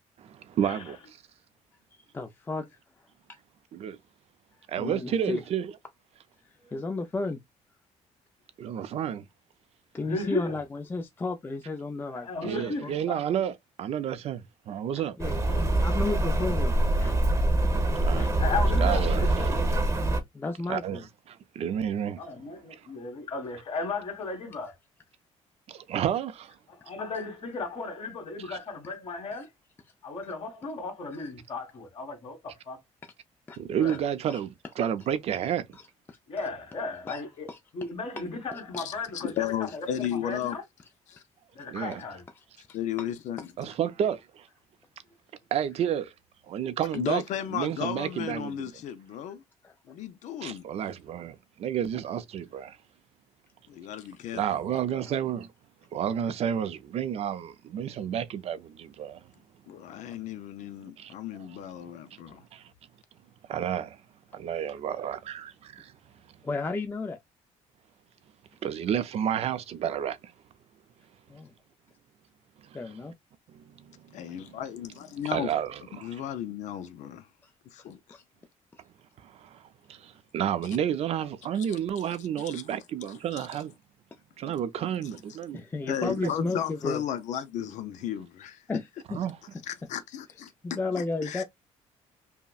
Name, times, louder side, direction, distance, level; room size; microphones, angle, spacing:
voice 1, 0.2-1.2 3.7-4.0 4.7-5.7 8.6-9.3 12.4-15.2 18.0-18.3 18.8-19.2 20.7-22.2 22.7-22.9 25.7-26.6 28.5-28.6 33.6-35.8 41.7-42.0 43.6-44.5 45.5-46.1 46.5-47.2 47.5-48.5 50.4-52.8 54.3-55.5 55.9-59.2 61.0-61.1 61.4-61.6 62.3-62.7 63.5-64.0 64.3-65.9 68.6-70.3 72.6-72.8 73.5-74.6 75.3-76.2 79.2-83.7 84.4-85.6 86.0-86.3 89.1-89.4, right 9 dB, 55° right, 0.5 m, -31 dB
voice 2, 1.9-2.8 4.8-5.4 6.7-7.4 9.9-12.3 12.6-13.2 15.2-16.7 17.0-17.4 18.2-18.3 20.3-21.0 29.4-29.5 31.1-31.3 33.0-33.1 33.5-33.6 34.3-34.4 36.1-36.2 37.1-37.2 37.5-37.6 38.5-38.6 43.4-43.5 49.6-49.7 66.4-67.2 71.3-71.5 72.7-73.1 77.4-77.5 77.8-78.2 84.1-84.2 85.5-87.0 88.7-89.2 90.6-91.4, left 3 dB, 15° left, 0.4 m, -33 dB
voice 3, 10.0-10.6 12.1-12.9 15.4-15.7 18.4-19.6 22.2-24.7 26.8-29.5 30.0-32.8 33.7-34.0 36.3-40.6 41.5-42.2, left 3 dB, 45° left, 1.7 m, -35 dB
Rain, 15.2-20.2, right 1 dB, 20° right, 0.9 m, -24 dB
voice 4, 38.8-40.6 41.1-41.2 42.6-43.5 46.9-49.4 49.9-50.6 53.7-54.8 59.7-62.4 74.1-75.5 76.0-77.3 77.7-78.0 81.5-81.7 82.4-82.6 83.4-83.5 85.9-88.6 89.6-91.4, left 10 dB, 70° left, 0.5 m, -34 dB
5.5 x 2.1 x 2.3 m
cardioid pair, 140°, 13 cm